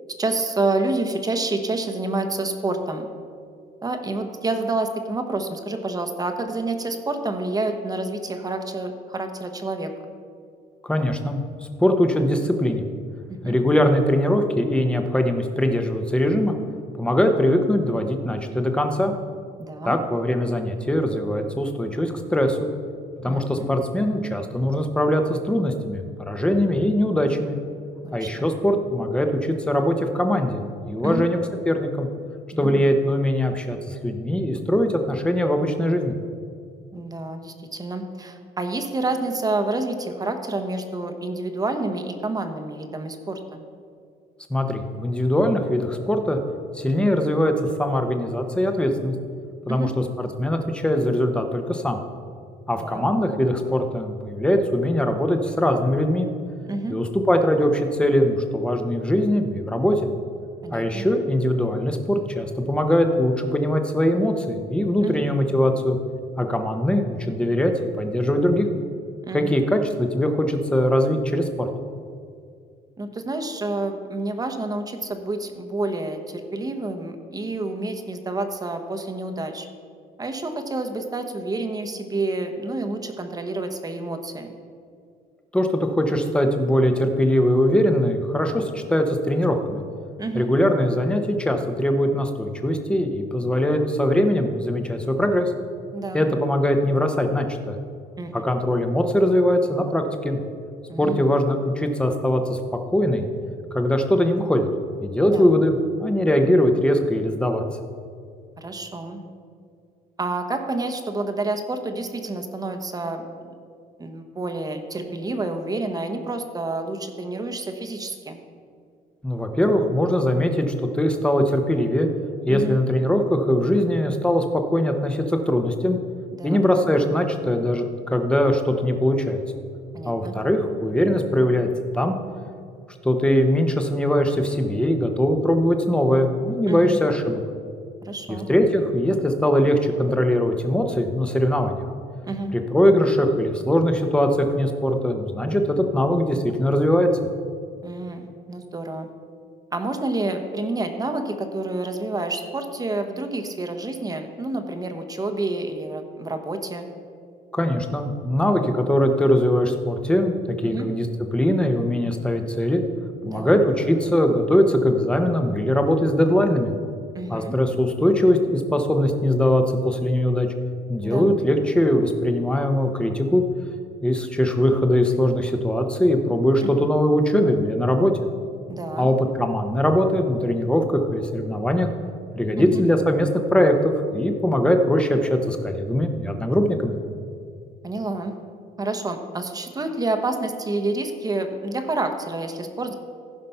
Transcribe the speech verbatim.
Сейчас, э, люди всё чаще и чаще занимаются спортом. Да, и вот я задалась таким вопросом: скажи, пожалуйста, а как занятия спортом влияют на развитие характера характера человека? Конечно, спорт учит дисциплине. Мгм. Регулярные тренировки и необходимость придерживаться режима помогают привыкнуть доводить начатое до конца. Да. Так, во время занятий развивается устойчивость к стрессу, потому что Мгм. спортсмену часто нужно справляться с трудностями, поражениями и неудачами. А еще Точно. спорт помогает учиться работе в команде и Мгм. уважению к соперникам, что влияет на умение общаться с людьми и строить отношения в обычной жизни. Да, действительно. А есть ли разница в развитии характера между индивидуальными и командными видами спорта? Смотри, в индивидуальных видах спорта сильнее развивается самоорганизация и ответственность, потому Мгм. что спортсмен отвечает за результат только сам. А в Так. командных видах спорта появляется умение работать с разными людьми и Мгм. уступать ради общей цели, что важно и в жизни, и в работе. А Понятно. еще индивидуальный спорт часто помогает лучше понимать свои эмоции и Мгм. внутреннюю мотивацию, а командный учат доверять и поддерживать других. Какие Мгм. качества тебе хочется развить через спорт? Ну, ты знаешь, э, мне важно научиться быть более терпеливым и уметь не сдаваться после неудач. А еще хотелось бы стать увереннее в себе, ну и лучше контролировать свои эмоции. То, что ты хочешь стать более терпеливой и уверенной, хорошо сочетается с тренировками. Мгм. Регулярные занятия часто требуют настойчивости и позволяют со временем замечать свой прогресс. Да. Это помогает не бросать начатое, а Мгм. контроль эмоций развивается на практике. В спорте Мгм. важно учиться оставаться спокойной, когда что-то не выходит, и делать Да. выводы, а не реагировать резко или сдаваться. Хорошо. А как понять, что благодаря спорту действительно становится м, более терпеливой, уверенной, а не просто лучше тренируешься физически? Ну, во-первых, можно заметить, что ты стала терпеливее, если Мгм. на тренировках и в жизни стала спокойнее относиться к трудностям и не Да, бросаешь начатое, даже когда что-то не получается. А понятно. во-вторых, уверенность проявляется там, что ты меньше сомневаешься в себе и готова пробовать новое, и не Мгм. боишься ошибок. И Хорошо. в-третьих, если стало легче контролировать эмоции на соревнованиях, Мгм. при проигрышах или в сложных ситуациях вне спорта, значит этот навык действительно развивается. М, Ну, здорово. А можно ли применять навыки, которые развиваешь в спорте, в других сферах жизни, ну, например, в учебе или ра- в работе? Конечно, навыки, которые ты развиваешь в спорте, такие Мгм. как дисциплина и умение ставить цели, Да. помогают учиться, готовиться к экзаменам или работать с дедлайнами. А Мгм. стрессоустойчивость и способность не сдаваться после неудач Да. делают легче воспринимаемую критику, ищешь выхода из сложных ситуаций и пробуешь что-то Мгм. новое в учебе или на работе. А Да. опыт командной работы на тренировках или соревнованиях пригодится Мгм. для совместных проектов и помогает проще общаться с коллегами и одногруппниками. Поняла. Хорошо. А существуют ли опасности или риски для характера, если спорт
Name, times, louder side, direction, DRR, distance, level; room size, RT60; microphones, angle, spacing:
voice 1, 0.2-3.1 3.8-9.9 13.4-13.6 19.6-20.0 23.2-23.7 28.0-28.4 31.0-31.3 32.5-32.8 36.9-43.6 49.7-49.9 52.7-53.1 56.7-57.0 60.6-61.0 65.0-65.3 69.2-69.6 73.0-79.7 80.2-84.5 90.2-90.5 95.9-96.2 98.2-98.4 100.9-101.3 105.2-105.5 108.6-109.2 110.2-113.2 114.0-118.4 122.5-122.8 126.3-126.6 129.9-130.4 136.6-137.0 138.0-138.5 142.2-142.5 147.8-149.1 149.7-156.9 160.6-160.9 163.2-163.5 167.1-167.5 171.0-171.3 176.6-176.7 178.7-179.1 182.6-182.8 187.8-188.4 188.8-192.9, right 2 dB, 20° right, 6 dB, 1.1 m, -28 dB
voice 2, 10.8-11.4 11.8-12.8 13.4-16.5 17.0-19.1 19.8-22.7 23.2-27.6 28.1-30.6 30.9-31.4 31.7-32.1 32.6-36.1 44.5-46.4 46.7-47.5 47.8-49.1 49.7-52.0 52.7-56.3 56.9-60.0 60.7-66.0 66.4-68.7 69.3-71.7 85.5-89.8 90.3-95.5 96.1-97.8 98.3-100.4 101.0-102.6 102.9-103.2 103.7-104.7 105.0-107.6 119.2-122.1 122.4-126.0 126.4-129.4 130.0-131.7 131.9-132.2 133.0-137.4 138.3-141.8 142.5-147.1 157.5-161.1 161.3-162.8 163.3-166.7 167.3-170.5 170.9-173.4 174.0-178.1 179.0-181.9 182.3-187.0, left 1 dB, 5° left, 5 dB, 1.0 m, -21 dB
15.5 x 5.2 x 5.6 m, 2.2 s
cardioid pair, 110°, 17 cm